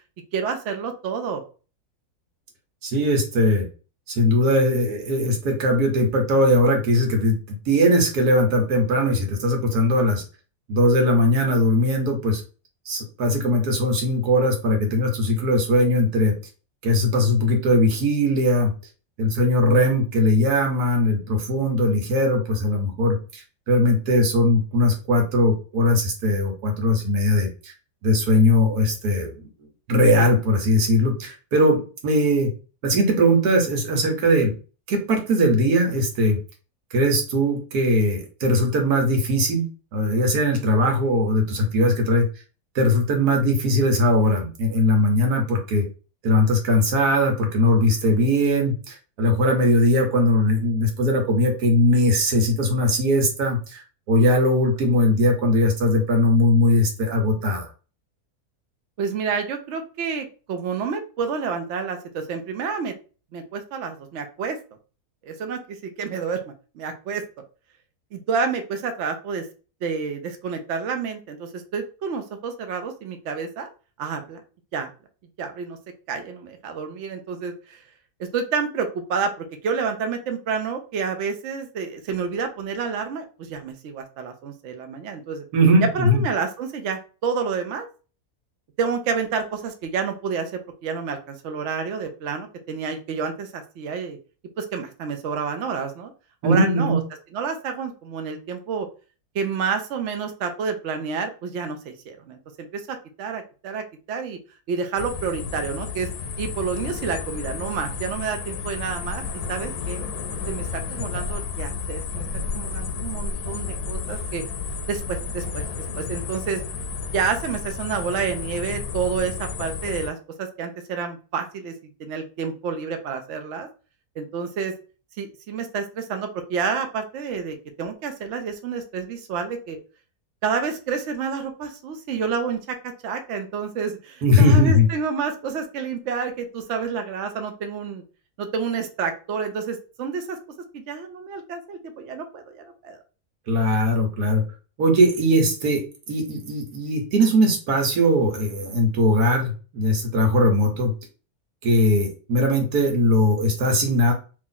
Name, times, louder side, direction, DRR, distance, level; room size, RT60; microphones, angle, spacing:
voice 1, 0.3-1.4 59.0-62.9 63.3-64.6 65.2-67.2 68.1-69.5 69.8-73.7 74.0-74.4 74.7-74.9 75.4-75.8 76.1-77.8 78.3-85.4 85.9-87.9 88.8-90.5 90.8-94.2 94.6-96.1 96.4-97.0 97.3-98.9 99.3-104.4 104.7-106.1 106.4-109.2 109.5-110.1 110.5-112.3 112.5-114.4 114.9-115.6 116.0-116.6 117.1-121.7 122.0-123.7 124.2-124.7 125.2-129.8 130.4-138.0 138.4-140.4 140.7-143.0, right 5 dB, 60° right, 6 dB, 0.8 m, -29 dB
voice 2, 2.8-3.7 4.1-10.2 10.7-12.4 12.9-16.3 16.8-18.7 19.2-27.7 28.0-29.5 29.9-32.5 32.8-34.5 34.9-36.4 36.9-42.3 42.7-45.8 46.2-53.8 54.1-57.7 85.5-86.2 96.4-97.0 134.2-134.9 143.5-144.4 144.8-150.9 151.6-154.1, left 1 dB, 80° right, 3 dB, 1.5 m, -20 dB
sound 1, 105.0-120.1, left 5 dB, 80° left, 1.1 m, -32 dB
2.9 x 2.7 x 3.7 m, 0.35 s
omnidirectional pair, 1.6 m